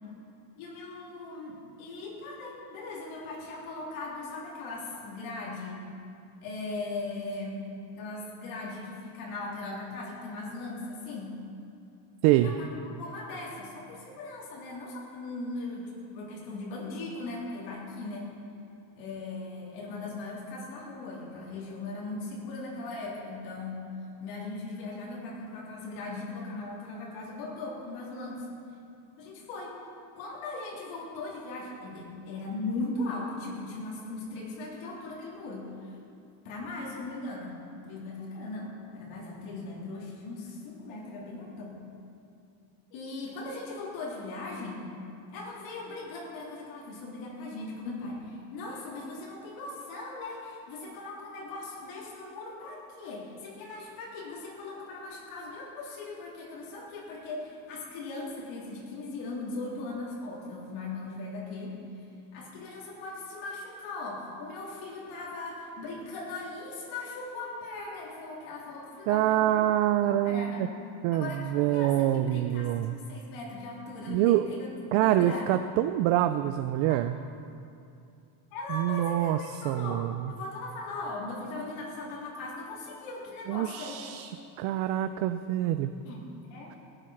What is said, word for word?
E o meu. E tá, né? Beleza, meu pai tinha colocado, sabe aquelas grade? É, aquelas grade que fica na lateral da casa, que tem umas lanças assim. Meu Sei. pai colocou uma dessas, só por segurança, né? Não só hum, tipo, por questão de bandido, né? Porque vai aqui, né? É, era uma das maiores casas na rua, e aquela região não era muito segura naquela época. Então, né, a gente de viajar, meu pai comprou aquelas grades e colocar na lateral da casa, botou com umas lanças. A gente foi. Quando a gente voltou de viagem, era muito alto, tipo, tinha uns, uns três metros de altura aquele muro. Pra mais, se eu não me engano. três metros de cara, não. Era mais a três metros, hoje tinha uns cinco metros, era bem alto. E quando a gente voltou de viagem, ela veio brigando, né? Coisa que ela começou a brigar com a gente, com meu pai. Nossa, mas você não tem noção, né? Você coloca um negócio desse no muro pra quê? Você quer machucar quem? Você colocou pra machucar os meus possível, porque eu não sei o quê, porque as crianças, crianças de quinze anos, dezoito anos, voltam, os marcando velho daquele. As crianças podem se machucar, ó. O meu filho tava brincando aí e se machucou a perna. Ele falou que ela falou que você não machucou a Caraca, perna. Agora, que criança que brincasse com velho. seis metros de altura, não tem, Eu, tem, tem cara, eu ia ficar coragem. tão bravo com essa mulher. Você Nossa, pensou? mano. Eu voltava a falar, ó, meu filho tava tentando saltar uma casa, não conseguiu, que negócio é esse? Oxi, caraca, velho. É.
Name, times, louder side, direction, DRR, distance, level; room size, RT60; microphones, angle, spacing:
voice 1, 0.6-5.9 6.4-7.7 8.0-11.4 12.4-12.7 13.0-18.3 19.0-23.9 24.2-28.5 29.2-29.8 30.2-36.0 36.4-41.8 42.9-44.9 45.3-62.0 62.3-69.6 70.0-70.6 71.1-74.7 75.0-75.5 78.5-80.0 80.3-84.1 86.0-86.8, left 2 dB, 65° left, -4 dB, 3.6 m, -39 dB
voice 2, 12.2-12.5 69.1-70.7 71.0-72.9 74.1-74.5 74.9-77.1 78.7-79.4 79.6-80.3 83.5-84.3 84.6-85.9, right 13 dB, 65° right, 10 dB, 0.6 m, -25 dB
19.0 x 8.1 x 5.8 m, 2.6 s
cardioid pair, 150°, 50 cm